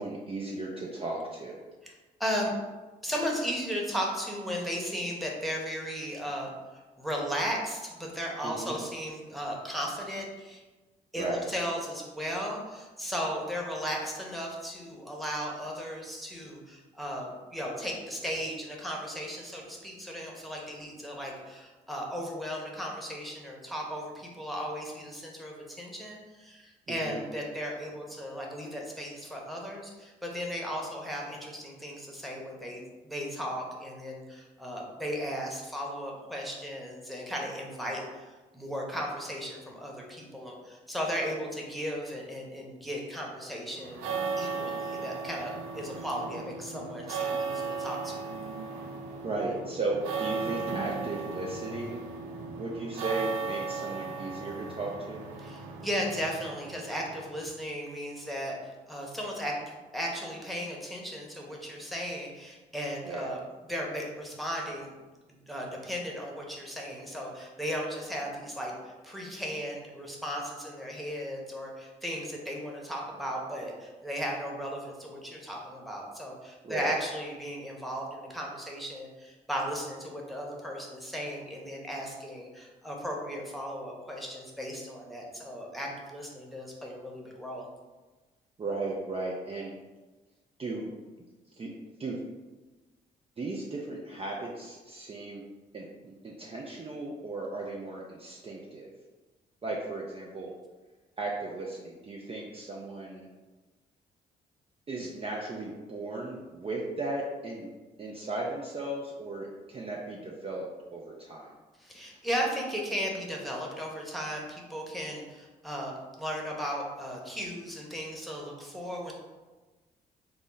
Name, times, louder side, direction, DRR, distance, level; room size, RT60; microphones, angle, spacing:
voice 1, 0.0-1.6 8.4-8.8 11.1-11.4 26.9-27.2 49.2-52.0 52.6-55.3 63.0-63.3 76.6-77.0 88.6-89.8 90.6-90.9 91.6-91.7 92.0-92.2 93.4-95.4 95.7-98.9 99.6-100.5 101.2-103.3 104.9-107.7 108.0-111.5, right 2 dB, 30° right, -2 dB, 0.5 m, -36 dB
voice 2, 2.2-2.5 3.0-6.5 7.0-10.6 11.1-44.1 44.4-48.3 55.4-63.4 63.7-64.9 65.5-87.7 111.8-119.1, equal, ahead, -2 dB, 1.0 m, -36 dB
sound 1, 43.8-57.3, right 4 dB, 80° right, 0.4 m, -36 dB
3.7 x 2.0 x 3.8 m, 1.2 s
hypercardioid pair, 45°, 20 cm